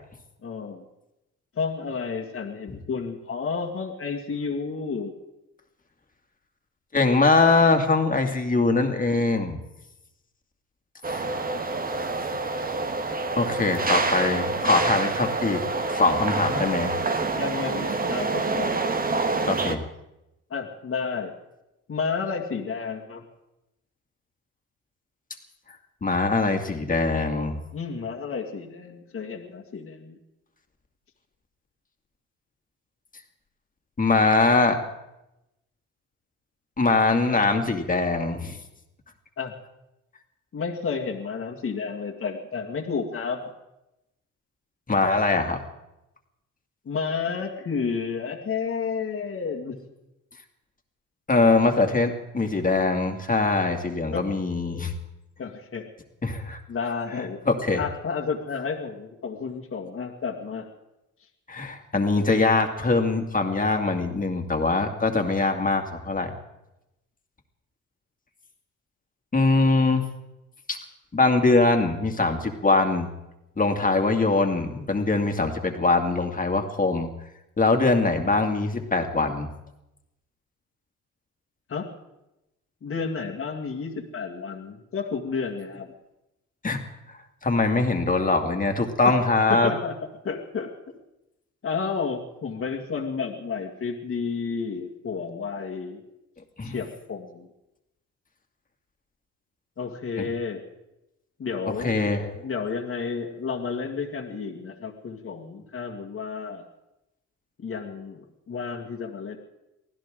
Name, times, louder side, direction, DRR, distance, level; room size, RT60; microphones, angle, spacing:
voice 1, 0.4-0.8 1.6-5.1 17.3-18.8 20.5-21.3 21.9-23.2 27.7-30.2 39.4-39.5 40.5-43.4 46.9-49.8 54.1-54.2 55.4-55.9 56.7-57.4 57.7-60.7 81.7-81.9 82.8-85.9 89.0-89.2 89.5-89.9 90.2-90.7 91.6-96.0 96.6-97.5 99.8-100.6 101.4-101.9 102.4-106.6 107.6-109.4, left 5 dB, 45° left, 0 dB, 2.1 m, -31 dB
voice 2, 6.9-9.6 13.4-15.6 15.9-16.9 19.5-19.9 26.0-27.6 34.0-34.8 36.8-38.6 44.9-45.6 51.3-54.9 56.2-56.6 57.5-57.8 61.5-66.3 69.3-70.0 70.7-70.8 71.1-73.1 73.6-77.1 77.6-79.5 86.6-86.8 87.4-89.7 96.6-96.8 100.2-100.3 101.8-102.5, left 3 dB, 25° left, 4 dB, 2.4 m, -22 dB
sound 1, 11.0-19.8, right 3 dB, 30° right, 1.4 m, -27 dB
24.0 x 16.0 x 3.8 m, 0.91 s
cardioid pair, 90°, 30 cm